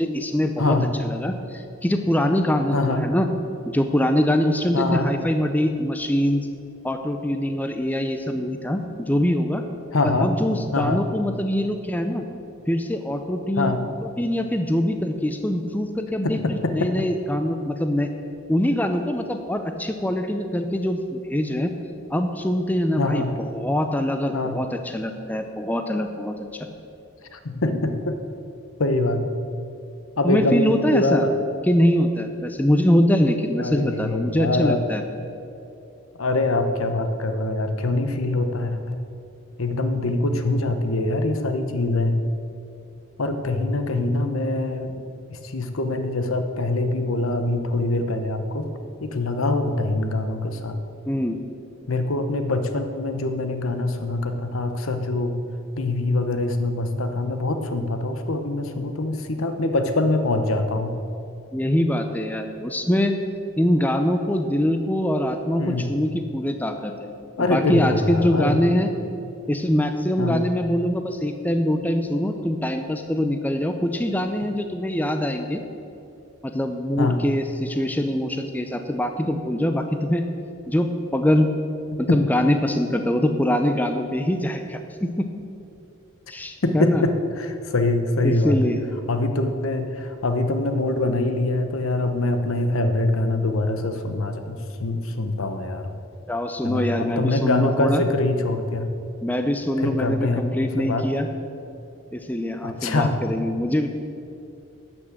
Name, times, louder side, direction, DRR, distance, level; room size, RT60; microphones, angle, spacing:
voice 1, 0.0-0.8 1.0-3.3 3.7-6.5 6.8-9.6 10.2-12.2 12.7-13.7 14.0-18.1 18.5-21.7 22.1-26.7 30.2-31.2 31.7-35.0 51.1-51.4 61.5-63.2 63.6-67.1 67.4-68.9 69.5-75.6 76.4-80.2 80.7-81.5 82.0-85.3 86.3-87.0 88.2-88.8 96.3-98.0 99.2-101.3 102.1-103.9, left 1 dB, 10° left, 6 dB, 0.5 m, -23 dB
voice 2, 0.6-0.9 2.7-3.1 4.7-5.1 9.9-10.3 10.7-11.0 13.6-13.8 16.2-16.9 23.0-23.3 24.3-24.5 27.3-28.2 28.8-29.2 30.2-31.3 33.6-34.8 36.2-39.0 39.6-42.2 43.2-45.0 45.3-48.7 49.0-50.7 51.9-55.4 55.8-60.9 65.6-65.9 67.4-68.6 70.2-70.4 77.0-77.2 81.9-82.2 86.6-88.6 89.1-95.9 96.6-98.9 99.8-101.0 102.6-103.1, left 2 dB, 75° left, 8 dB, 0.9 m, -24 dB
12.0 x 6.1 x 7.9 m, 2.6 s
head